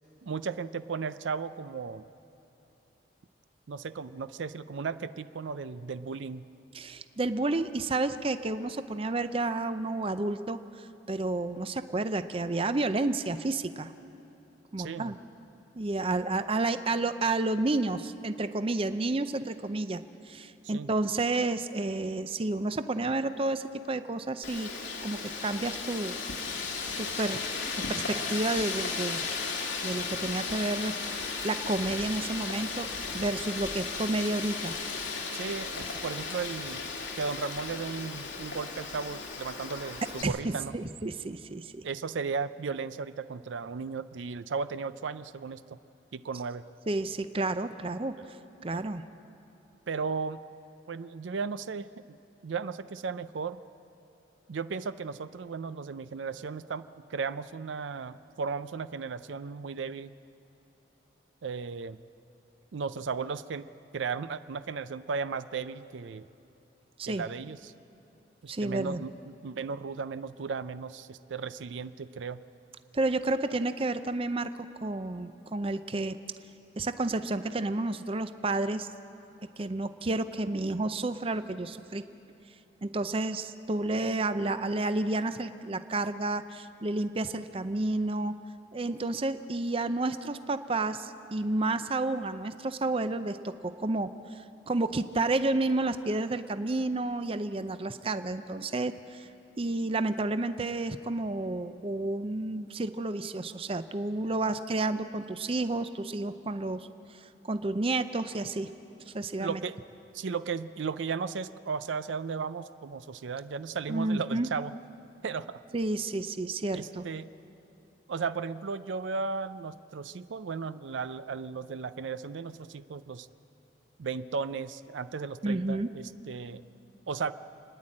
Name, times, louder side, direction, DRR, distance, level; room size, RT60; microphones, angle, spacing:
voice 1, 0.2-2.1 3.7-6.4 14.8-15.1 20.7-20.9 35.3-36.8 37.2-40.7 41.8-45.8 46.1-46.6 48.2-48.3 48.7-48.8 49.9-50.4 50.9-52.2 52.4-53.6 54.5-60.1 61.4-62.0 62.7-63.6 63.9-66.3 67.1-67.7 68.4-72.4 109.4-109.8 110.1-114.7 115.2-115.6 116.7-117.3 118.1-123.3 124.0-126.6 127.1-127.3, right 5 dB, 80° right, 13 dB, 0.5 m, -35 dB
voice 2, 6.7-13.9 14.7-15.2 15.7-24.7 25.0-26.1 27.0-27.4 27.9-29.2 29.8-32.9 33.1-34.8 40.2-41.8 46.9-48.1 48.6-49.1 67.0-67.3 68.5-69.0 72.9-74.5 74.8-76.2 76.8-78.9 79.6-82.0 82.8-88.3 88.7-94.1 94.7-99.3 99.6-106.9 107.5-108.7 109.1-109.6 113.9-114.5 115.7-117.0 125.4-125.9, right 2 dB, 30° right, 11 dB, 0.5 m, -30 dB
Wind, 24.4-40.2, left 4 dB, 85° left, 2.4 m, -35 dB
28.5 x 10.5 x 8.6 m, 2.9 s
head